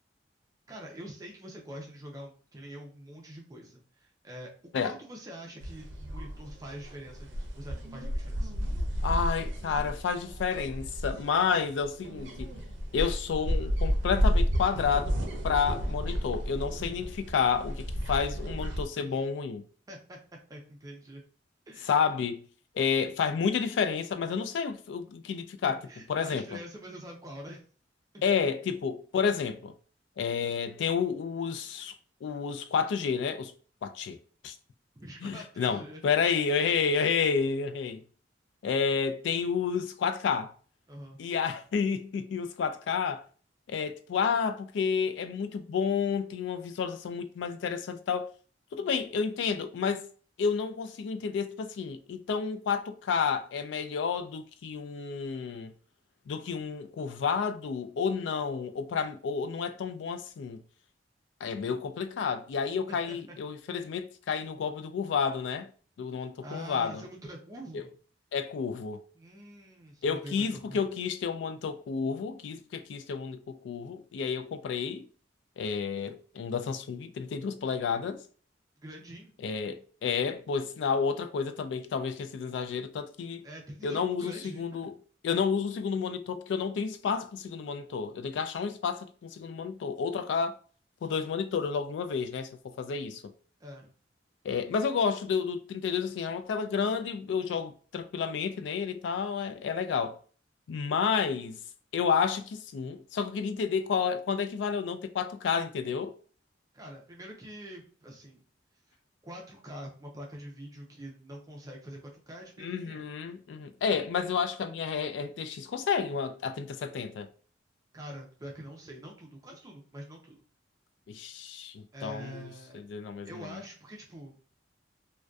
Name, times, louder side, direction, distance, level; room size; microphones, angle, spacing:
voice 1, 0.7-4.5 4.8-8.5 19.0-19.2 19.9-20.2 20.5-21.2 21.7-22.0 25.7-27.6 28.1-28.2 35.0-36.0 40.9-41.2 62.9-63.4 66.4-67.9 69.1-70.8 78.8-79.3 83.4-84.9 93.6-93.9 106.7-108.4 108.9-109.0 109.2-113.1 117.9-120.4 121.9-122.8 123.2-124.5, equal, 20° right, 0.4 m, -45 dB
sound 1, 5.6-18.8, equal, 80° right, 0.5 m, -32 dB
voice 2, 9.0-12.5 12.9-15.1 15.4-19.6 21.8-22.4 22.7-25.8 26.1-26.6 28.2-29.7 30.2-31.9 32.2-33.5 33.8-34.2 34.4-34.6 35.2-38.0 38.6-40.5 41.2-43.2 43.7-48.3 48.7-50.1 50.4-55.7 56.3-60.6 61.4-65.7 66.0-67.0 67.7-67.8 68.3-69.0 70.0-75.0 75.6-78.2 79.4-83.5 83.8-84.9 85.2-90.6 91.0-93.2 94.4-100.2 100.7-101.6 101.9-106.1 112.6-117.3 121.1-122.5 122.9-123.6, left 6 dB, 75° left, 0.3 m, -30 dB
2.5 x 2.2 x 2.2 m
head